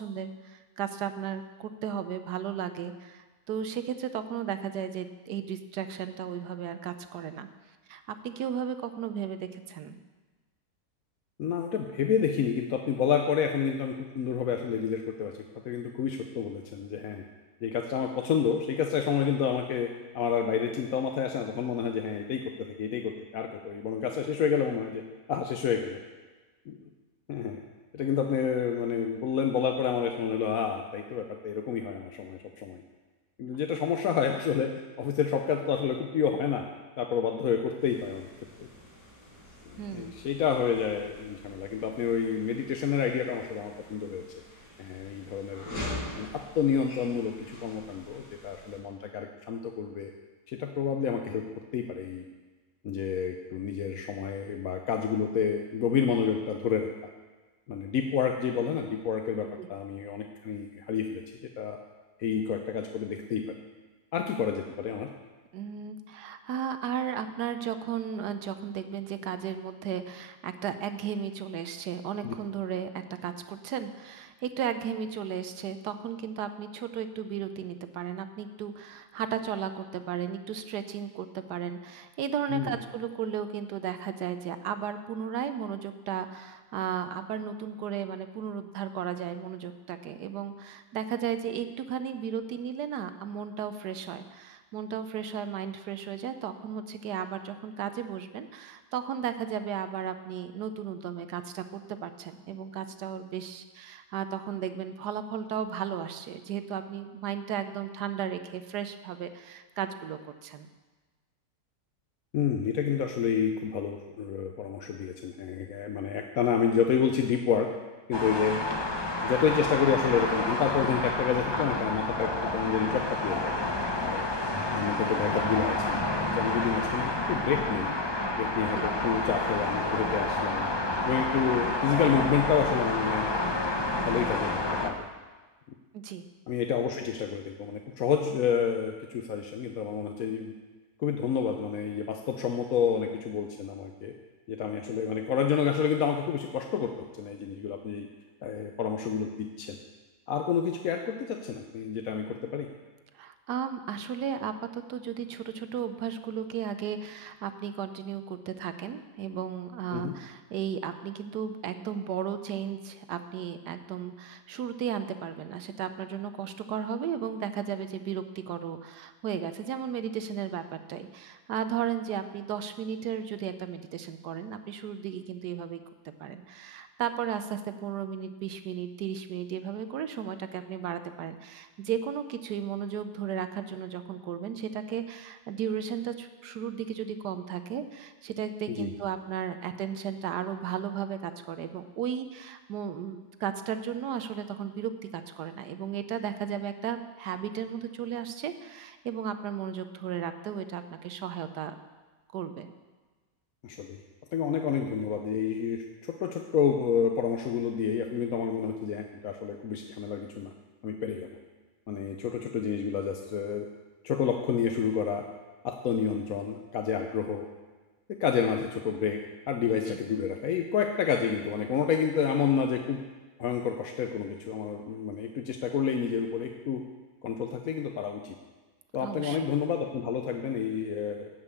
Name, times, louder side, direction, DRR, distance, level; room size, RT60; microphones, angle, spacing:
voice 1, 0.0-7.5 7.9-10.0 39.8-40.1 59.6-59.7 65.5-110.7 128.7-128.9 135.9-136.2 153.1-175.8 176.2-201.7 202.3-202.7 219.9-220.0 229.0-229.5, right 8 dB, 85° right, 10 dB, 1.3 m, -35 dB
voice 2, 11.4-17.3 17.6-25.0 25.3-26.0 26.7-26.8 27.3-27.6 27.9-32.8 33.4-34.7 35.0-36.6 37.0-38.3 38.6-38.7 39.6-44.2 44.8-45.6 46.2-50.1 50.5-52.2 52.8-56.9 57.7-61.2 61.6-61.8 62.2-63.5 64.1-65.1 72.2-72.3 82.5-82.7 112.3-117.7 118.1-118.6 119.2-123.5 124.0-124.2 124.7-127.9 128.4-130.7 131.0-133.4 134.0-135.1 136.5-140.5 141.0-144.1 144.5-146.9 147.2-148.1 148.4-149.8 150.3-152.7 159.9-160.2 188.7-188.9 203.6-204.0 204.3-210.5 210.8-211.3 211.9-213.7 214.0-215.2 215.6-217.5 218.1-223.0 223.4-226.8 227.2-228.3 228.9-231.3, left 7 dB, 65° left, 4 dB, 1.1 m, -29 dB
sound 1, 37.8-48.8, left 1 dB, 90° left, 4.7 m, -44 dB
sound 2, 118.1-134.9, left 2 dB, 25° left, 0.6 m, -29 dB
12.5 x 5.4 x 8.2 m, 1.3 s
omnidirectional pair, 1.7 m